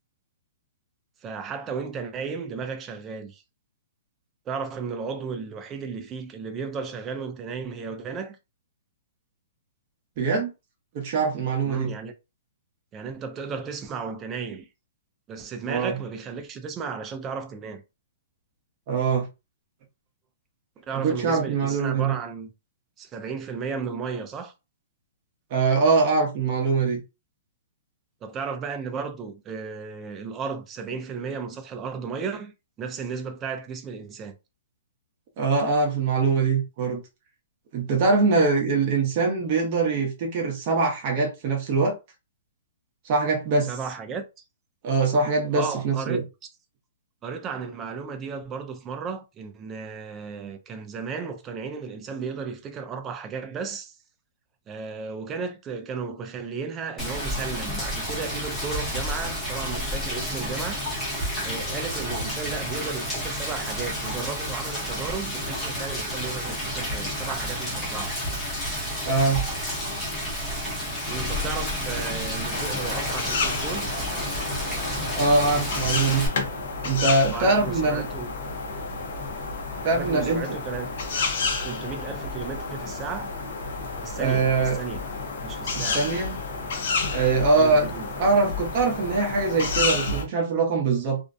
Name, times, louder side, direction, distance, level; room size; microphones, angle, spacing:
voice 1, 1.2-3.4 4.5-8.4 11.6-12.1 12.9-14.7 15.3-17.8 20.9-22.5 23.0-24.5 28.2-34.3 43.7-44.3 45.5-46.2 47.2-54.0 54.7-60.8 61.4-68.2 71.1-73.9 77.3-78.3 79.9-80.9 81.6-83.3 84.0-85.0 85.4-86.1 87.6-88.1, right 5 dB, 15° right, 0.3 m, -34 dB
voice 2, 10.2-10.5 10.9-11.9 15.7-16.0 18.9-19.3 20.9-22.1 25.5-27.0 35.4-37.0 37.7-42.0 43.0-43.7 44.8-46.2 69.0-69.4 75.2-76.3 76.8-78.1 79.8-80.4 84.2-84.8 85.7-86.4 87.1-87.9 88.2-91.2, right 4 dB, 30° right, 0.7 m, -23 dB
Rain, 57.0-76.3, equal, 10° left, 0.7 m, -30 dB
sound 1, 72.5-90.2, left 4 dB, 50° left, 0.6 m, -31 dB
2.5 x 2.0 x 2.5 m
hypercardioid pair, 175°, 0 cm